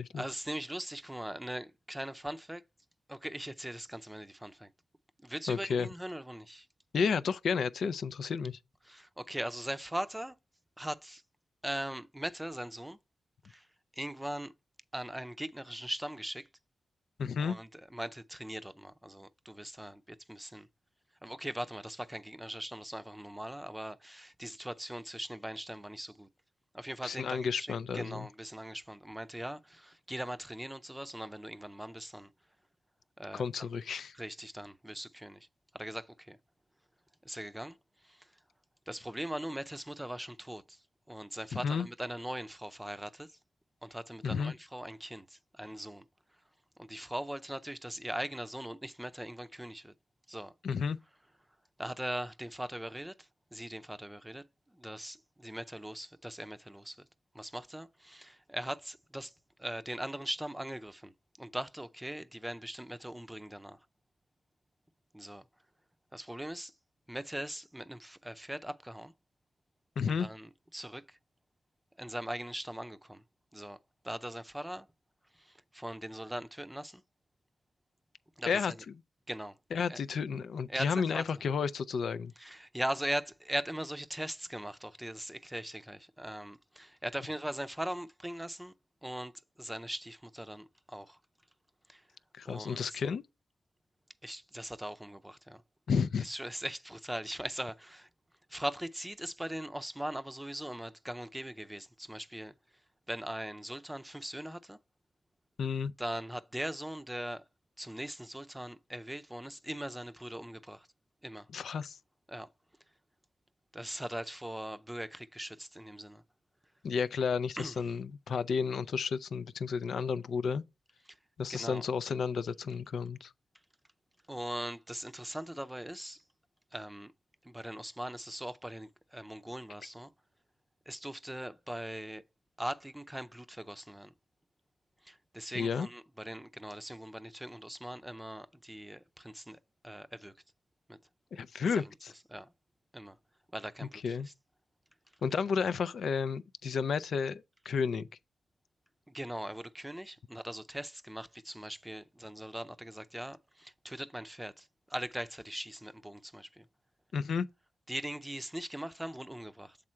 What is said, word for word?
Also es ist nämlich lustig, guck mal, eine kleine Fun Fact. Okay, ich erzähle das ganz am Ende, die Fun Fact. Willst du über Okay. ihn hören oder nicht? Ja, ja, doch gerne, erzähl, es interessiert mich. Okay, also sein Vater hat ähm, Mette, sein Sohn, irgendwann an einen gegnerischen Stamm geschickt Mhm. und er meinte, trainier dort mal. Also du wirst da jetzt ein bisschen. Aber okay, warte mal, das war kein gegnerischer Stamm, das war einfach ein normaler, aber die Situation zwischen den beiden Stämmen war nicht so gut. Auf jeden Fall hat er Bisschen ihn dann geschickt, angespannt, genau, also. ein bisschen angespannt und meinte, ja, geh da mal trainieren und sowas und dann, wenn du irgendwann Mann bist, dann äh, Komm kann, zurück. richtig, dann wirst du König. Hat er gesagt, okay. Ist er gegangen? Das Problem war nur, Mettes Mutter war schon tot und sein Vater war Mhm. mit einer neuen Frau verheiratet und hatte mit der Mhm. neuen Frau ein Kind, einen Sohn. Und die Frau wollte natürlich, dass ihr eigener Sohn und nicht Mette irgendwann König wird. So, Mhm. da hat er den Vater überredet, sie den Vater überredet, dass sie Mette los wird, dass er Mette los wird. Was macht er? Er hat das, äh, den anderen Stamm angegriffen und dachte, okay, die werden bestimmt Mette umbringen danach. So, das Problem ist, Mette ist mit einem F- äh, Pferd abgehauen und Mhm. dann zurück in seinem eigenen Stamm angekommen. So, da hat er seinen Vater von den Soldaten töten lassen. Da hat er Er hat, seine, genau, er hat er, sie töten und er die hat haben seinen ihn einfach Vater. gehorcht sozusagen. Ja, also er hat, er hat immer solche Tests gemacht, auch das erkläre ich dir gleich. Ähm, er hat auf jeden Fall seinen Vater umbringen lassen und seine Stiefmutter dann auch. Krass. Und das Und Kind? ich, das hat er auch umgebracht, ja. Ist schon, ist echt brutal. Ich weiß aber, Fratrizid ist bei den Osmanen aber sowieso immer gang und gäbe gewesen. Zum Beispiel, wenn ein Sultan fünf Söhne hatte, Mhm. dann hat der Sohn, der zum nächsten Sultan erwählt worden ist, immer seine Brüder umgebracht. Immer. Was? Ja. Das hat halt vor Bürgerkrieg geschützt in dem Sinne. Ja klar, nicht, dass dann ein paar denen unterstützen, beziehungsweise den anderen Bruder, dass es dann Genau. zu Auseinandersetzungen kommt. Und das Interessante dabei ist, ähm, bei den Osmanen ist es so, auch bei den äh, Mongolen war es so, es durfte bei Adligen kein Blut vergossen werden. Deswegen Ja? wurden bei den, genau, deswegen wurden bei den Türken und Osmanen immer die Prinzen äh, erwürgt mit Erwürgt? Sacrifice. Ja, immer, weil da kein Blut Okay. fließt. Und dann wurde einfach ähm, dieser Mette König. Genau, er wurde König und hat also Tests gemacht, wie zum Beispiel, seinen Soldaten hat er gesagt, ja, tötet mein Pferd. Alle gleichzeitig schießen mit dem Bogen zum Beispiel. Mhm. Diejenigen, die es nicht gemacht haben, wurden umgebracht.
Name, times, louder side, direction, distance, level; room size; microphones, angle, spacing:
voice 1, 0.1-2.6 3.1-4.7 5.2-6.7 8.8-10.4 10.8-11.2 11.6-13.0 13.4-13.7 14.0-14.5 14.9-16.5 17.4-20.7 21.2-26.3 26.7-32.3 33.2-33.7 34.1-35.5 35.7-36.4 37.2-37.8 38.0-38.3 38.9-40.8 41.1-43.3 43.8-46.0 46.8-49.9 50.3-50.5 51.8-57.0 57.3-59.3 59.6-61.1 61.4-63.8 65.1-65.4 66.1-66.7 67.1-69.1 70.1-71.2 72.0-73.2 73.5-73.8 74.0-74.9 75.4-77.0 78.4-78.8 79.3-79.6 79.9-80.0 80.7-81.2 82.4-88.7 89.0-89.3 89.6-91.2 91.9-92.0 92.4-93.0 94.2-95.6 96.2-98.1 98.5-102.5 103.1-104.8 106.0-107.4 107.8-110.9 111.2-111.5 112.3-112.5 113.7-116.2 117.6-117.8 121.5-121.8 124.3-126.2 126.7-127.1 127.4-130.1 130.9-132.2 132.6-134.1 135.0-139.6 139.8-140.3 140.9-141.0 141.6-141.8 142.3-142.5 142.9-143.2 143.5-144.3 149.1-156.6 157.9-159.8, right 1 dB, 10° right, 0.5 m, -40 dB
voice 2, 5.5-5.9 6.9-8.6 17.2-17.6 27.0-28.3 33.3-34.1 41.5-41.9 44.2-44.5 50.6-51.0 70.0-70.3 78.5-78.7 79.7-82.3 92.4-93.2 95.9-96.3 105.6-105.9 111.5-112.0 116.8-120.6 121.4-123.3 135.6-135.9 141.3-142.1 144.0-144.3 145.2-148.1 157.1-157.5, left 6 dB, 80° left, 0.3 m, -32 dB
7.5 x 3.6 x 4.4 m
cardioid pair, 60°, 0 cm